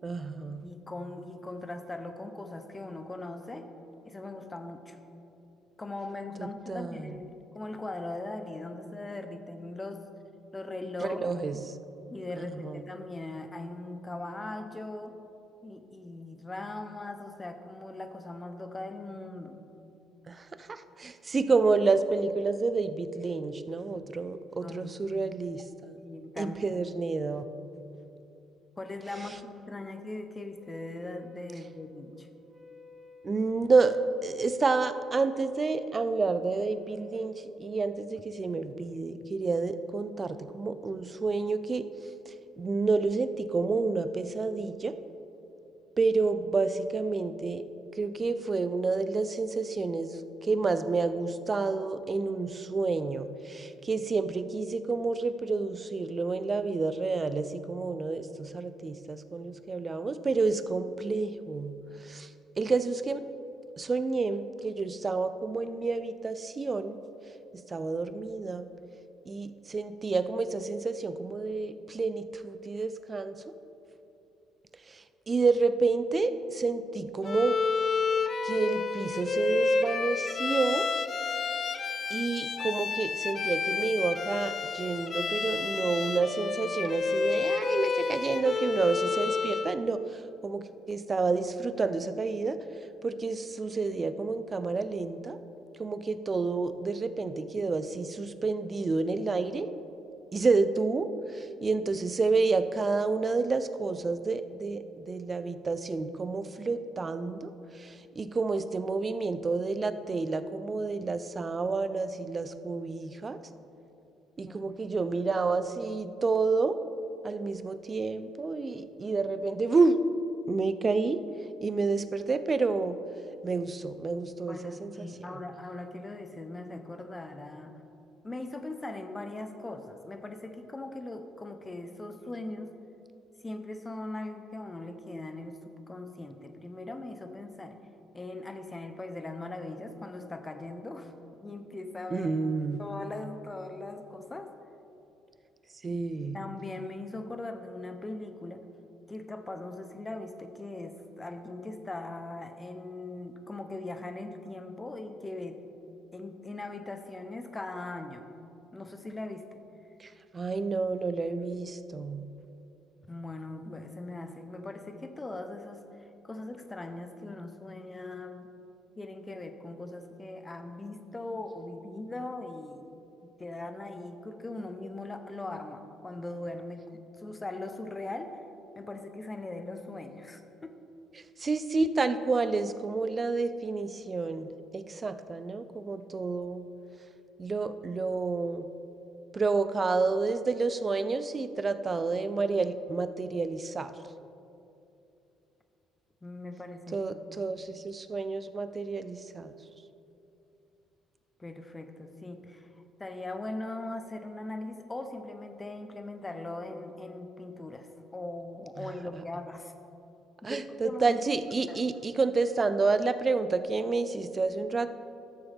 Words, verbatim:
Ajá. y, con, y contrastarlo con cosas que uno conoce, eso me gusta mucho. Como me gusta mucho Total. también, como el cuadro de Dalí, donde se derriten los, los relojes Relojes. y de repente Ajá. también hay un caballo y, y ramas, o sea, como la cosa más loca del mundo. Sí, como las películas de David Lynch, ¿no? Otro, otro Ay, surrealista. sí, también. Empedernido. ¿Cuál es la más extraña que, que viste de, de, de Lynch? No, estaba antes de hablar de David Lynch y antes de que se me olvide, quería de- contarte como un sueño que no lo sentí como una pesadilla, pero básicamente creo que fue una de las sensaciones que más me ha gustado en un sueño, que siempre quise como reproducirlo en la vida real, así como uno de estos artistas con los que hablábamos, pero es complejo. El caso es que soñé que yo estaba como en mi habitación, estaba dormida y sentía como esa sensación como de plenitud y descanso. Y de repente sentí como que el piso se desvaneció y como que sentía que me iba cayendo, pero no una sensación así de, ay, me estoy cayendo, que uno a veces se despierta, no, como que estaba disfrutando esa caída porque sucedía como en cámara lenta, como que todo de repente quedó así suspendido en el aire y se detuvo y entonces se veía cada una de las cosas de, de, de la habitación como flotando y como este movimiento de la tela, como de las sábanas y las cobijas, y como que yo miraba así todo al mismo tiempo y, y de repente ¡bum! Me caí y me desperté, pero me gustó, me gustó esa Bueno, sí, sensación. ahora, ahora que lo dices me hace acordar a... Me hizo pensar en varias cosas. Me parece que como que, lo, como que esos sueños siempre son algo que a uno le queda en el subconsciente. Primero me hizo pensar en Alicia en el País de las Maravillas, cuando está cayendo y empieza a ver todas Mm, las, todas las cosas. sí. También me hizo acordar de una película que capaz no sé si la viste, que es alguien que está en, como que viaja en el tiempo y que ve en, en habitaciones cada año. No sé si la viste. Ay, no, no lo he visto. Bueno, pues, se me hace, me parece que todas esas cosas extrañas que uno sueña tienen que ver con cosas que han visto o vivido y, y quedan ahí. Creo que uno mismo la- lo arma cuando duerme. O sea, lo surreal me parece que sale de los sueños. Sí, sí, tal cual, es como la definición exacta, ¿no? Como todo lo, lo provocado desde los sueños y tratado de marial- materializar. Me parece To- todos esos sueños materializados. perfecto, sí. Estaría bueno hacer un análisis o simplemente implementarlo en, en pinturas o, o en lo que hagas. Yo creo que me Total, sí, y, y, y contestando a la pregunta que me hiciste hace un rato,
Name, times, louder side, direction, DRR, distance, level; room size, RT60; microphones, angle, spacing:
voice 1, 0.0-0.7 6.4-7.2 11.0-11.6 12.3-12.9 20.3-25.9 26.4-27.5 33.2-41.8 42.3-44.9 46.0-47.6 48.0-62.3 62.6-63.2 63.8-67.0 67.5-68.7 69.3-73.4 74.9-77.6 78.4-80.9 82.1-92.6 93.0-95.4 95.8-99.7 100.3-113.4 114.4-116.8 117.2-120.0 120.5-121.2 121.6-123.0 123.4-125.4 142.1-142.8 145.8-146.4 160.0-162.3 181.4-186.7 187.4-188.7 189.3-193.9 196.9-199.5 208.8-209.2 210.4-214.9, right 4 dB, 35° right, 12 dB, 0.5 m, -29 dB
voice 2, 0.6-3.7 4.0-5.0 5.8-10.0 10.5-11.3 11.5-11.6 12.1-15.2 15.6-19.7 24.6-25.0 26.0-26.8 28.8-32.3 114.4-114.7 124.5-127.8 128.2-132.7 133.4-137.8 138.1-141.1 141.4-142.3 142.8-144.5 146.3-148.6 149.1-155.6 156.1-158.2 158.7-159.6 163.1-168.5 169.0-172.9 173.2-176.8 177.2-178.4 178.7-180.8 196.2-197.0 197.3-197.4 201.4-202.7 203.0-209.7 210.4-211.2 211.5-211.8, left 2 dB, 25° left, 7 dB, 0.9 m, -40 dB
Wind instrument woodwind instrument, 30.6-37.2, left 2 dB, 5° right, 1.4 m, -57 dB
Bowed string instrument, 77.2-89.8, left 4 dB, 45° left, 0.5 m, -30 dB
12.5 x 6.9 x 3.5 m, 2.8 s
hypercardioid pair, 55°, 0 cm